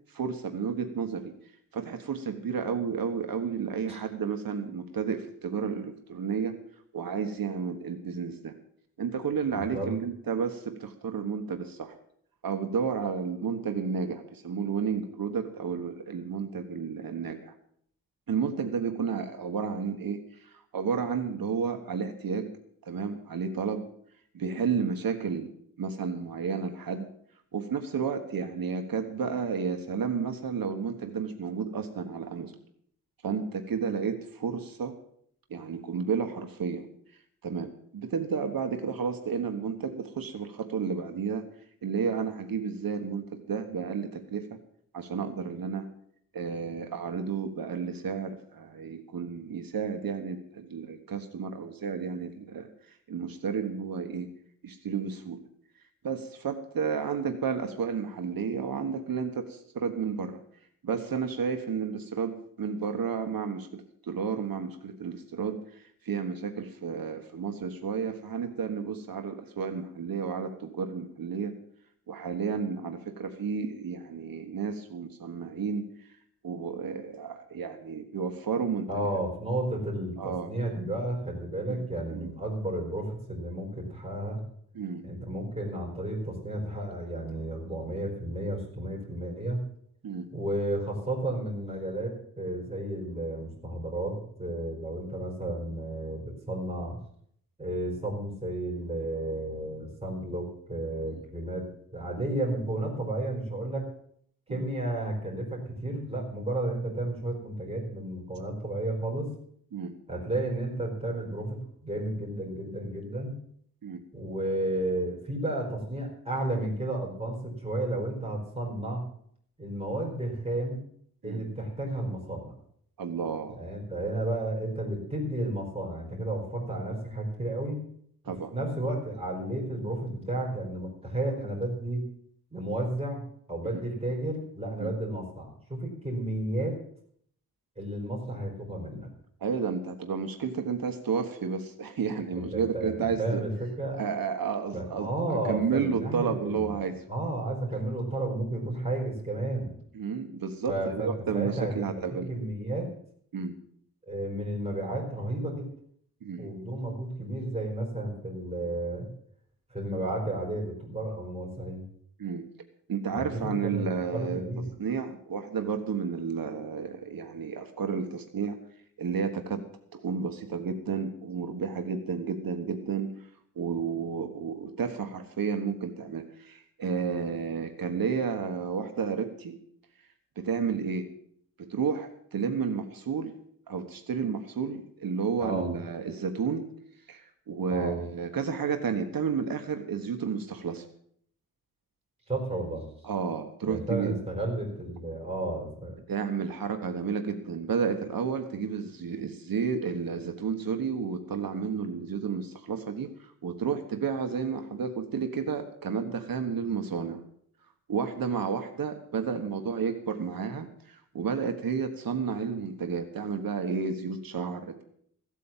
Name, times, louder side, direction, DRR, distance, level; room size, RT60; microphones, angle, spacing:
voice 1, 0.1-1.4 1.7-6.6 6.9-8.6 9.0-12.0 12.4-17.5 18.3-22.5 22.9-23.9 24.3-25.5 25.8-27.1 27.5-32.6 33.2-34.9 35.5-36.9 37.4-41.5 41.8-44.6 44.9-45.9 46.3-52.7 53.1-54.3 54.6-55.4 56.0-60.4 60.8-71.6 72.1-75.9 76.4-78.9 80.2-80.5 81.7-82.3 84.7-85.0 90.0-90.3 101.1-101.2 102.2-102.3 104.5-104.6 109.7-109.9 113.8-114.0 121.2-121.4 123.0-123.6 128.2-128.5 133.6-133.8 134.8-134.9 139.4-143.5 143.9-147.0 149.9-152.3 153.3-153.5 156.2-156.5 162.2-162.5 162.9-164.4 164.8-168.6 169.0-169.7 169.9-173.1 173.6-179.6 180.4-181.1 181.6-183.3 183.7-186.7 187.1-190.9 193.0-194.2 196.1-207.2 207.9-214.8, right 6 dB, 90° right, 6 dB, 1.3 m, -32 dB
voice 2, 9.5-9.9 78.9-84.4 85.0-89.6 90.3-97.0 97.6-101.7 101.9-103.8 104.5-109.3 110.1-113.4 114.1-119.0 119.6-120.8 121.2-122.5 123.5-127.8 128.2-132.0 132.5-136.8 137.8-139.1 142.3-144.0 144.7-149.8 150.7-152.9 154.1-155.7 156.4-159.1 159.7-161.8 163.1-164.7 185.4-185.8 187.7-188.0 192.3-192.8 193.6-196.0, right 1 dB, 15° right, -2 dB, 4.6 m, -32 dB
15.0 x 8.5 x 7.3 m, 0.64 s
wide cardioid pair, 175°, 34 cm